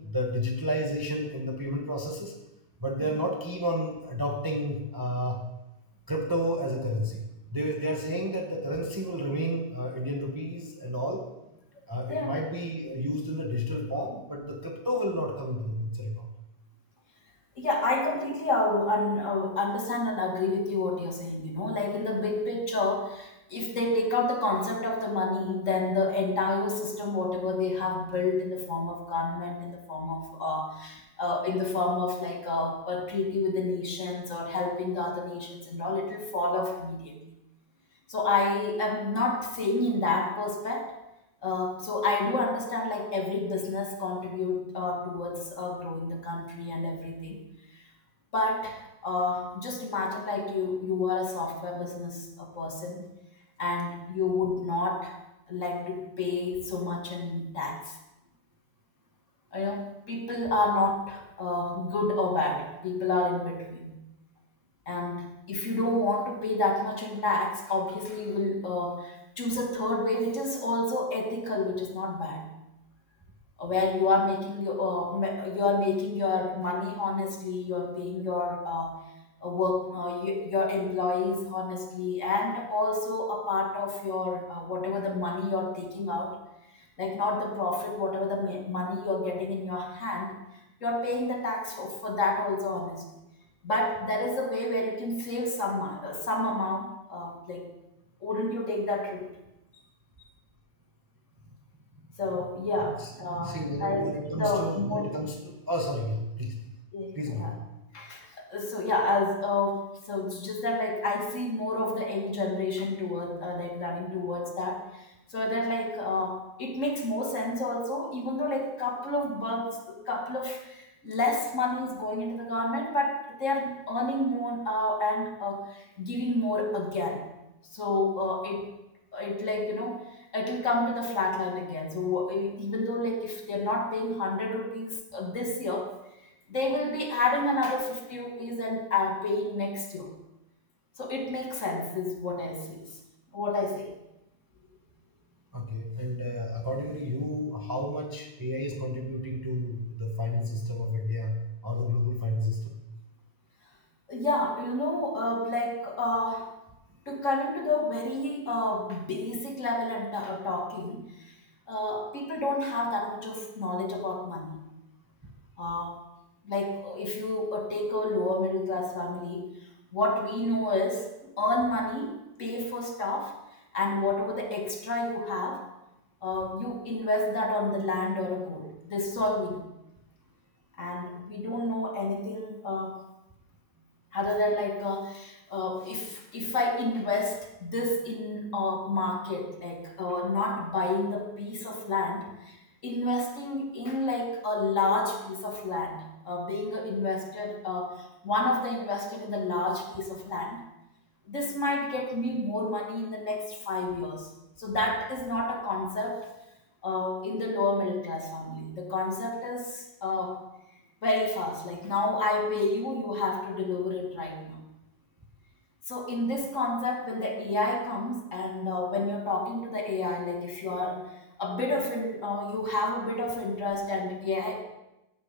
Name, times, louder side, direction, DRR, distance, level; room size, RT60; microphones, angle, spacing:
voice 1, 0.0-2.3 2.8-5.4 6.1-7.2 7.5-11.2 11.9-16.3 102.8-106.6 107.1-107.5 145.5-152.7, left 1 dB, 20° right, 1 dB, 0.7 m, -31 dB
voice 2, 17.6-37.1 38.1-40.9 41.4-47.4 47.7-47.8 48.3-53.0 53.6-55.2 55.5-58.0 59.5-63.9 64.9-72.4 73.6-78.9 79.4-86.4 87.0-90.3 90.8-93.0 93.6-97.7 98.2-99.3 102.2-104.1 104.3-105.1 106.9-107.6 107.9-127.3 127.7-128.7 129.1-130.0 130.3-135.9 136.5-140.1 141.0-142.8 143.3-143.9 154.1-156.5 157.1-161.3 161.7-164.6 165.6-166.0 166.4-169.5 169.9-171.1 171.4-173.4 173.7-175.6 176.2-179.7 180.8-183.0 184.1-192.6 192.8-200.6 201.3-204.3 204.6-206.3 206.8-210.4 211.0-214.6 215.9-221.1 221.4-224.6, left 2 dB, 45° left, 3 dB, 1.6 m, -30 dB
15.0 x 5.2 x 5.0 m, 0.92 s
omnidirectional pair, 2.0 m